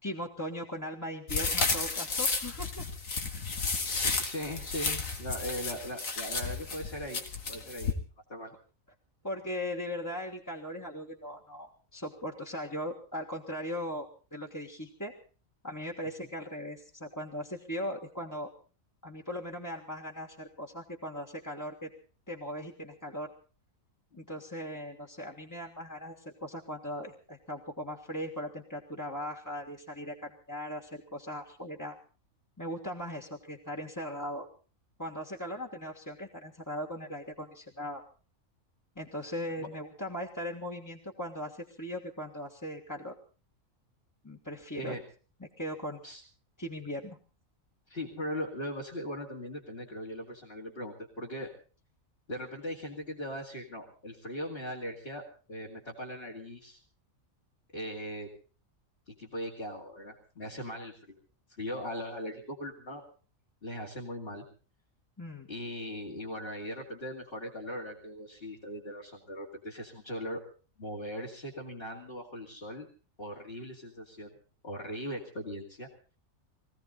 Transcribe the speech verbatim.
Team Otoño con alma de invierno a todo caso. Sí, sí, la, eh, la, la, la, la verdad que puede ser ahí, puede ser ahí, no está mal. Porque de verdad el calor es algo que no, no soporto. O sea, yo, al contrario de lo que dijiste, a mí me parece que al revés. O sea, cuando hace frío es cuando a mí por lo menos me dan más ganas de hacer cosas que cuando hace calor, que te mueves y tienes calor. Entonces, no sé, a mí me dan más ganas de hacer cosas cuando es- está un poco más fresco, la temperatura baja, de salir a caminar, de hacer cosas afuera. Me gusta más eso que estar encerrado. Cuando hace calor no tenés opción que estar encerrado con el aire acondicionado. Entonces, me gusta más estar en movimiento cuando hace frío que cuando hace calor. Mm, Prefiero, Eh, me quedo con team invierno. sí, pero lo, lo que pasa es que, bueno, también depende, creo yo, de lo personal que le preguntes, porque de repente hay gente que te va a decir, no, el frío me da alergia, eh, me tapa la nariz, eh, y tipo, ¿y qué hago, verdad? Me hace mal el frío. Frío a los alérgicos, por lo menos, les hace muy mal. Mm, Y, y bueno, ahí de repente es mejor el calor, ¿verdad? Que vos sí, también tenés razón. De repente si hace mucho calor, moverse caminando bajo el sol, horrible sensación, horrible experiencia.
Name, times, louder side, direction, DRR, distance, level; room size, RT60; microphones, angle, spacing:
voice 1, 0.0-2.8 3.3-3.6 5.3-5.4 9.2-15.1 15.6-18.5 19.0-21.9 22.3-23.3 24.1-31.9 32.6-34.4 35.0-38.0 38.9-43.1 44.2-45.0 45.4-46.0 46.6-47.2 65.2-65.5, equal, 15° left, -1 dB, 1.6 m, -39 dB
sound 1, 1.3-7.9, left 4 dB, 75° left, 2.2 m, -32 dB
voice 2, 3.8-8.0 8.3-8.5 39.6-39.7 44.7-45.0 46.0-46.2 47.9-51.5 52.3-55.2 55.5-56.8 57.7-58.3 59.1-61.2 61.6-63.0 63.6-64.4 65.5-70.4 70.8-72.9 73.2-74.3 74.6-75.9, equal, 45° left, -2 dB, 2.7 m, -39 dB
22.5 x 16.0 x 4.0 m, 0.38 s
omnidirectional pair, 1.4 m